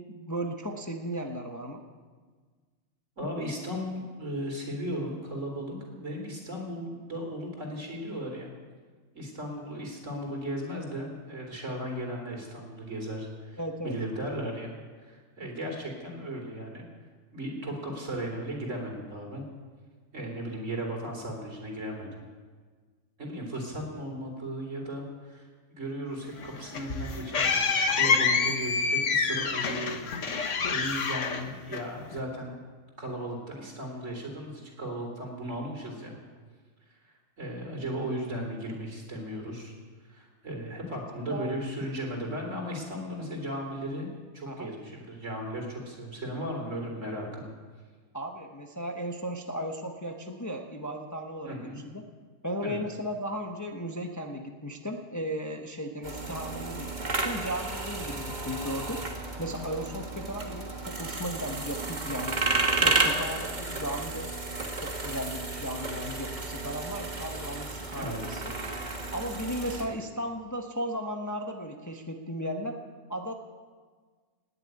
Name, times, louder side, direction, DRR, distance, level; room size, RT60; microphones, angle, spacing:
voice 1, 0.1-1.8 13.6-14.0 41.3-41.5 44.5-44.7 48.1-52.0 52.4-59.0 59.4-62.4 62.8-64.3 64.6-68.5 69.1-72.7 73.1-73.3, equal, 15° left, 3 dB, 0.9 m, -35 dB
voice 2, 3.2-8.5 9.1-14.7 15.0-16.8 17.3-19.4 20.1-22.1 23.2-30.0 30.3-32.6 33.0-36.2 36.9-37.0 37.4-39.7 40.0-44.1 44.3-47.5 51.4-51.8 52.6-52.8 68.0-68.2, equal, 65° right, 0 dB, 3.8 m, -36 dB
sound 1, 26.4-32.2, left 5 dB, 70° left, 1.4 m, -27 dB
sound 2, 56.0-69.8, right 3 dB, 35° right, 1.7 m, -32 dB
18.5 x 7.0 x 9.5 m, 1.5 s
omnidirectional pair, 1.4 m